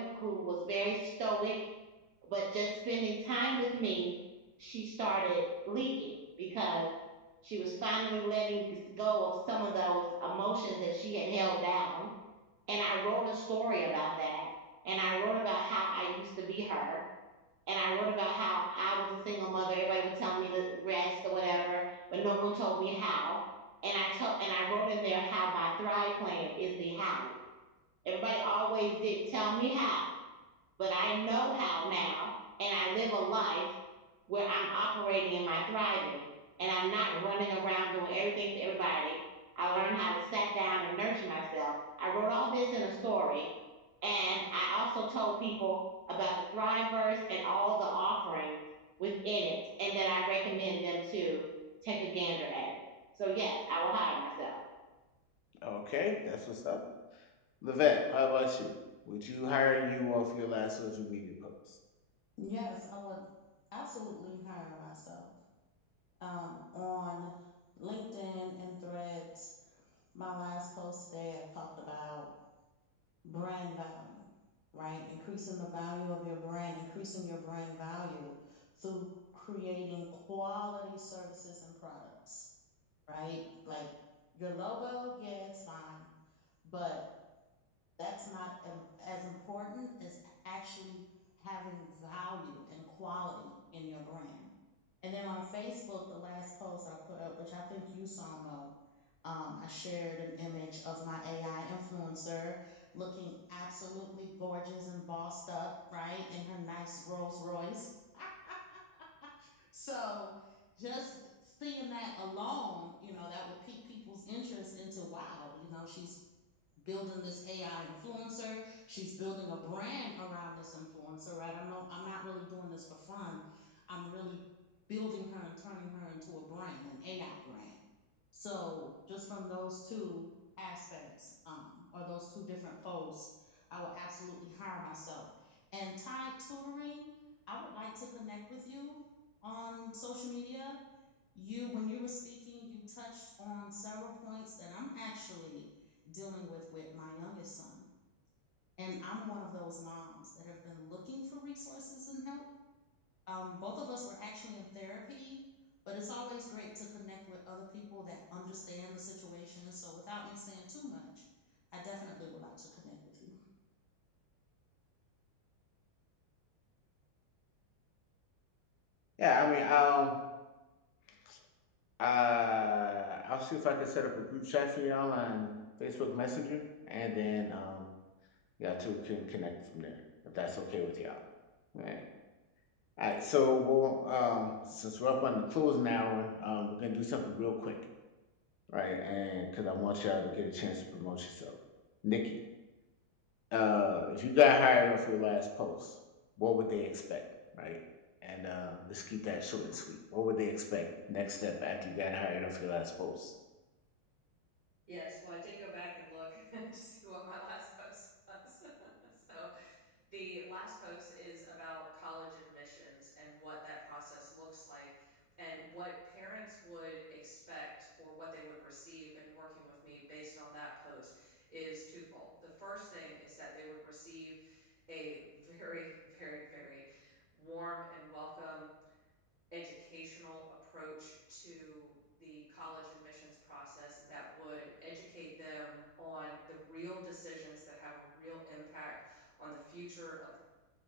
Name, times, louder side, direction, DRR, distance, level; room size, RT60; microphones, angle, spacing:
voice 1, 0.0-1.6 2.3-4.1 4.6-6.9 7.4-12.1 12.7-14.5 14.8-17.0 17.7-21.8 22.1-23.4 23.8-27.3 28.0-30.1 30.8-32.3 32.6-33.7 34.3-36.2 36.6-39.2 39.6-43.5 44.0-45.8 46.1-48.6 49.0-51.4 51.8-52.8 53.2-54.6, right 3 dB, 75° right, -3 dB, 0.9 m, -33 dB
voice 2, 55.6-56.8 57.6-58.7 59.1-61.5 169.2-170.1 171.3-171.4 172.0-175.5 175.8-177.8 178.6-179.9 180.3-181.2 181.7-182.0 183.0-187.7 188.7-191.6 192.0-192.4 193.5-195.9 196.4-197.2 197.6-197.8 198.2-203.3, left 6 dB, 85° left, 4 dB, 1.4 m, -33 dB
voice 3, 62.4-63.3 63.7-65.3 66.2-67.5 67.8-72.3 73.2-74.2 74.7-79.1 79.3-82.5 83.1-83.9 84.3-86.1 86.6-87.0 88.0-90.2 90.4-91.0 91.4-94.5 95.0-98.7 99.2-107.9 108.1-108.8 109.4-116.2 116.9-124.4 124.9-127.8 128.3-130.3 130.6-137.1 137.5-139.0 139.4-140.8 141.4-145.7 146.1-147.9 148.8-152.4 153.3-155.4 155.9-161.2 161.7-163.4, left 4 dB, 70° left, -3 dB, 0.9 m, -44 dB
voice 4, 204.9-208.9 209.3-228.7 229.5-240.4, equal, 45° right, -9 dB, 0.6 m, -49 dB
3.9 x 3.2 x 4.1 m, 1.1 s
omnidirectional pair, 2.3 m